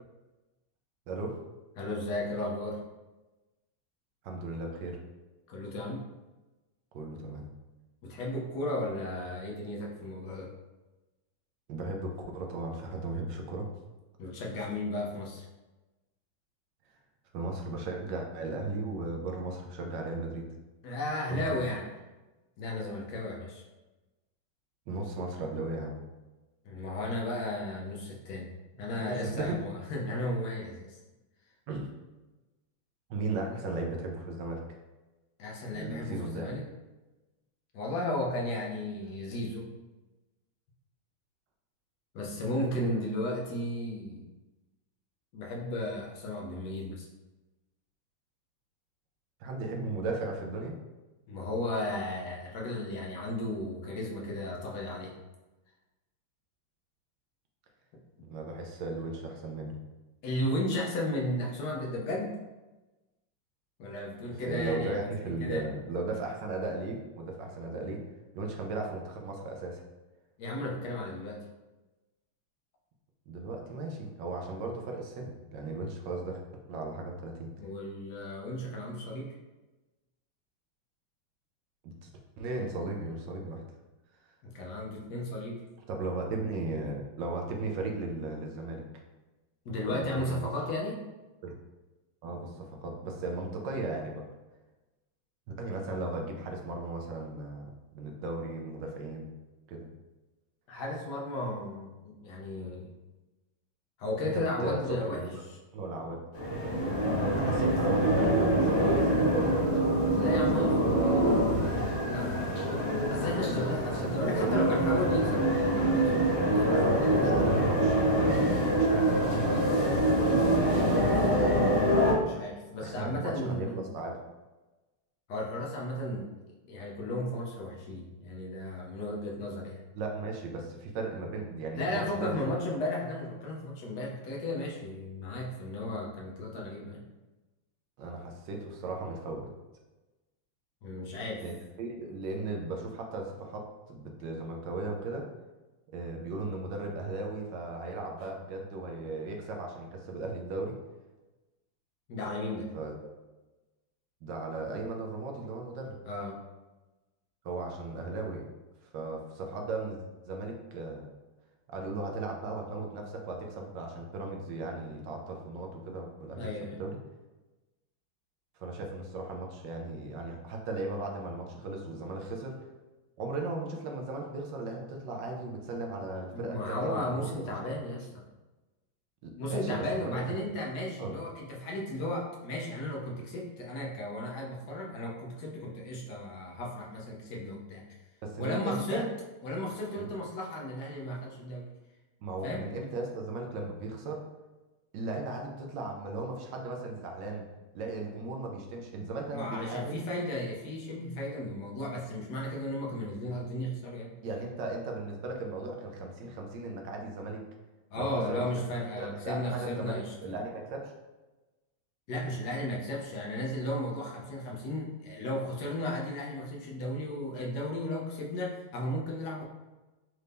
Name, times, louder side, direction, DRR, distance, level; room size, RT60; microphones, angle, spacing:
voice 1, 1.1-1.4 4.2-5.0 6.9-7.5 11.7-13.7 17.3-20.5 21.3-21.6 24.9-26.0 29.0-29.6 31.7-31.9 33.1-34.6 35.7-36.5 42.6-42.9 49.4-50.8 58.3-59.8 64.3-68.0 68.3-69.8 73.3-76.4 76.7-77.5 81.8-82.1 82.4-83.6 85.9-88.8 89.9-90.5 91.4-91.6 92.2-94.3 95.5-99.3 99.7-99.9 104.3-105.4 105.7-106.2 107.2-110.7 113.9-114.6 116.7-120.9 122.8-124.2 129.9-132.4 138.0-139.5 141.4-145.3 145.9-150.8 152.7-153.0 154.2-156.0 157.4-158.4 158.9-161.1 161.7-167.0 168.6-172.7 173.2-178.0 179.2-180.1 180.4-180.5 181.0-181.2 188.2-189.0 190.0-190.1 192.2-194.2 194.9-197.4 197.7-200.0 204.2-207.4 207.9-208.6 209.0-210.9, right 2 dB, 70° right, 1 dB, 1.1 m, -36 dB
voice 2, 1.8-2.8 5.5-6.0 8.0-10.5 14.2-15.4 20.8-21.9 22.6-23.6 26.6-31.0 33.4-33.6 35.4-36.7 37.7-39.7 42.1-44.3 45.3-47.1 51.3-55.2 60.2-62.4 63.8-65.0 65.3-65.7 70.4-71.4 77.6-79.4 84.4-85.6 89.6-91.0 100.7-103.0 104.0-105.6 110.2-111.4 112.1-112.5 113.1-116.8 117.0-117.3 122.3-123.9 125.3-126.3 126.7-129.8 131.8-137.0 140.8-141.4 152.1-152.7 156.1-156.4 166.4-166.8 176.3-178.2 179.4-187.9 188.4-189.1 189.4-191.6 192.4-192.6 199.3-204.1 207.9-210.4 212.1-219.4, left 1 dB, 65° left, -2 dB, 1.2 m, -35 dB
sound 1, 106.3-122.1, right 1 dB, 45° left, 0.9 m, -25 dB
4.4 x 2.6 x 3.4 m, 1.1 s
omnidirectional pair, 2.3 m